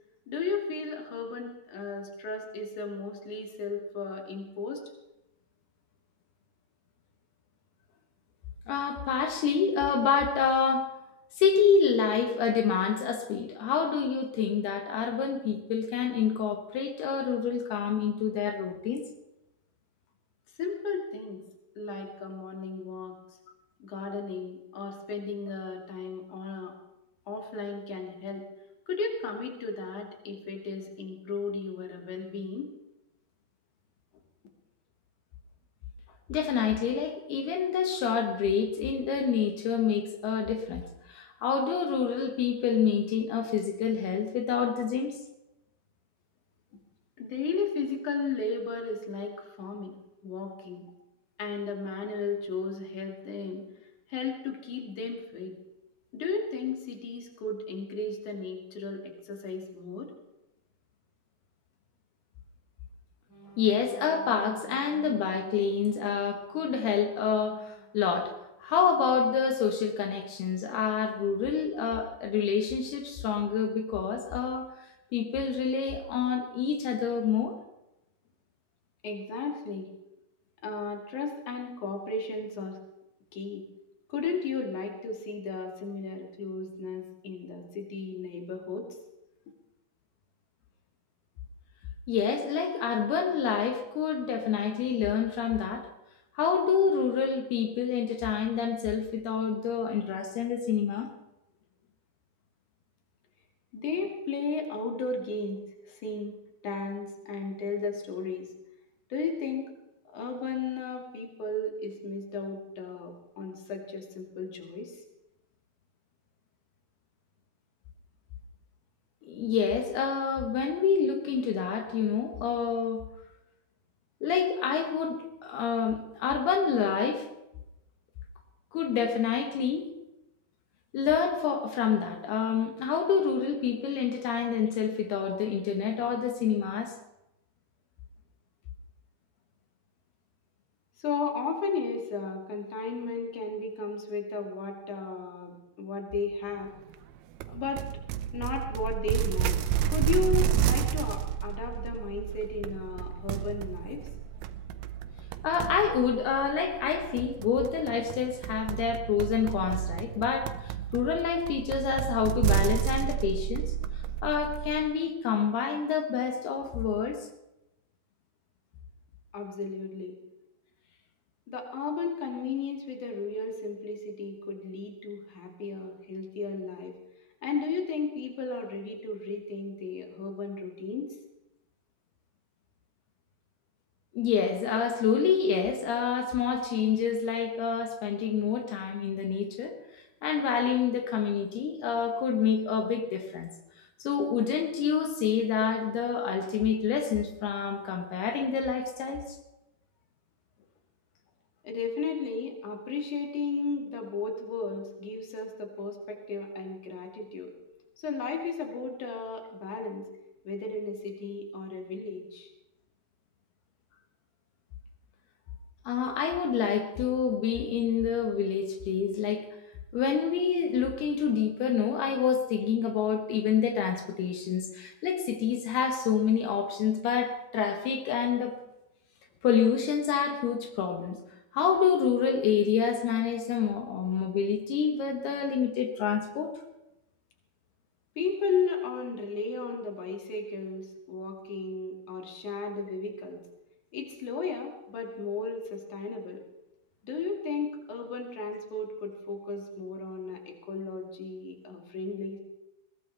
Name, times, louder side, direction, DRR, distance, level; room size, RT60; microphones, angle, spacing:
voice 1, 0.3-4.8 20.6-21.4 21.8-23.2 23.8-26.7 27.3-28.5 28.9-32.7 47.2-50.0 50.2-50.9 51.4-53.6 54.1-55.6 56.1-60.1 79.0-79.9 80.6-82.8 83.3-83.6 84.1-88.9 103.7-105.6 105.9-106.4 106.6-108.5 109.1-109.7 110.1-115.0 141.0-146.7 147.5-147.8 148.3-149.6 149.9-154.0 169.3-170.2 171.5-177.0 177.4-181.2 201.6-207.5 208.0-210.1 210.5-212.5 238.2-243.4 243.9-246.4 247.0-252.4, left 4 dB, 55° left, 2 dB, 3.5 m, -34 dB
voice 2, 8.7-10.9 11.4-19.0 36.3-45.2 63.6-68.3 68.6-74.7 75.1-77.6 92.1-95.9 96.4-101.1 119.2-123.0 124.2-127.3 128.7-129.9 130.9-136.9 155.4-163.6 164.2-167.3 184.1-189.8 190.2-193.5 194.0-199.4 215.9-219.5 219.9-228.6 229.4-231.2 231.5-236.5, left 7 dB, 85° left, 4 dB, 3.4 m, -28 dB
sound 1, 63.3-69.2 69.7-69.9 70.2-70.5, right 3 dB, 30° left, 4.0 m, -50 dB
sound 2, 147.4-164.8, right 10 dB, 90° right, 2.7 m, -31 dB
21.5 x 18.0 x 3.4 m, 0.90 s
omnidirectional pair, 4.4 m